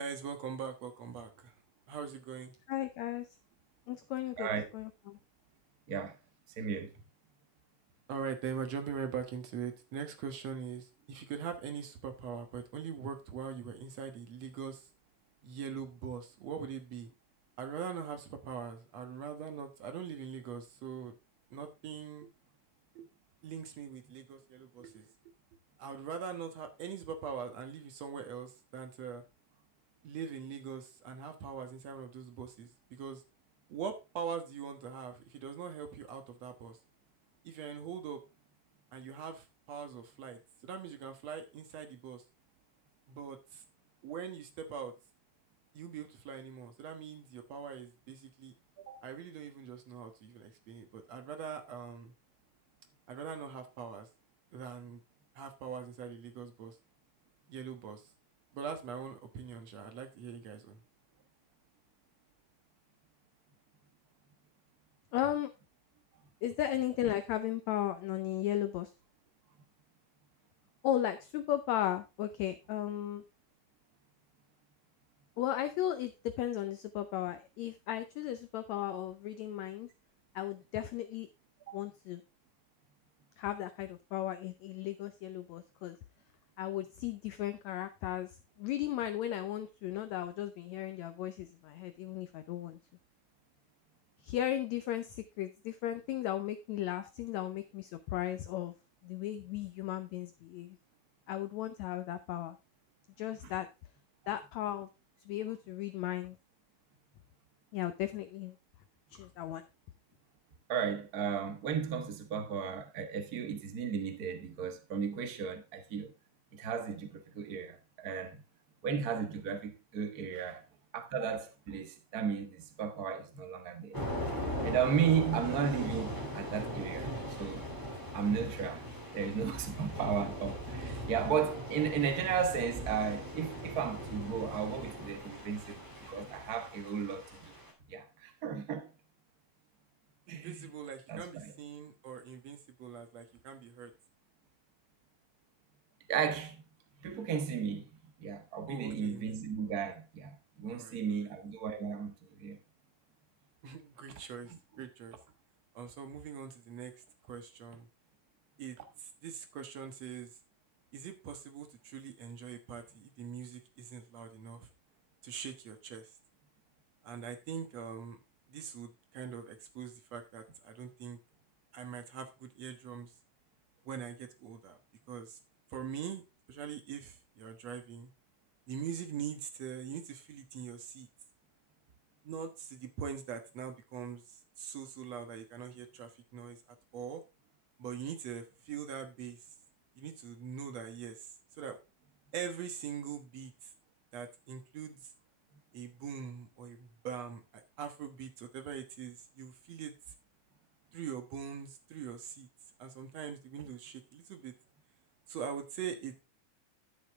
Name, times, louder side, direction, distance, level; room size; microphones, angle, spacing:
voice 1, 0.0-1.5 1.9-2.5 8.1-14.9 15.4-17.1 17.6-21.2 21.5-22.3 23.0-23.1 23.4-25.1 25.8-29.2 30.0-33.2 33.7-36.8 37.4-38.2 38.9-42.2 43.1-43.6 44.0-44.9 45.7-48.5 49.0-52.1 53.1-54.1 54.5-55.0 55.4-56.8 57.5-58.1 58.5-60.8 130.9-131.1 140.3-143.9 148.7-149.3 150.7-151.0 153.6-155.2 155.7-156.9 157.3-157.9 158.6-160.3 160.9-164.7 165.2-166.1 167.0-168.2 168.5-171.2 171.7-173.1 173.9-174.8 175.1-175.4 175.7-176.2 176.5-178.1 178.7-181.1 182.2-186.6 186.9-187.2 187.8-189.4 190.0-191.8 192.3-193.7 194.1-195.1 195.7-199.9 200.9-202.5 202.8-204.5 205.3-206.2, right 7 dB, 60° right, 2.1 m, -42 dB
voice 2, 2.7-3.3 3.9-5.2 65.1-65.5 66.4-68.9 70.8-73.2 75.4-79.9 80.3-81.3 81.7-82.2 83.4-86.0 86.6-88.3 88.6-92.8 94.2-98.7 99.0-100.8 101.3-102.6 103.2-103.7 104.3-104.9 105.3-106.4 107.7-108.5 109.1-109.6, left 12 dB, 90° left, 1.5 m, -36 dB
voice 3, 4.4-4.7 5.9-6.1 6.6-6.9 48.9-49.0 81.7-81.8 110.7-116.1 116.5-118.4 118.8-120.6 120.9-124.0 124.6-127.1 127.4-127.6 128.1-128.8 129.1-135.8 136.1-137.5 137.9-138.9 140.3-140.5 141.1-141.5 146.1-146.6 147.0-147.9 148.2-152.6, right 7 dB, 80° right, 0.8 m, -34 dB
Thunder / Rain, 123.9-137.7, equal, 5° right, 1.8 m, -40 dB
12.5 x 6.6 x 3.5 m
omnidirectional pair, 4.0 m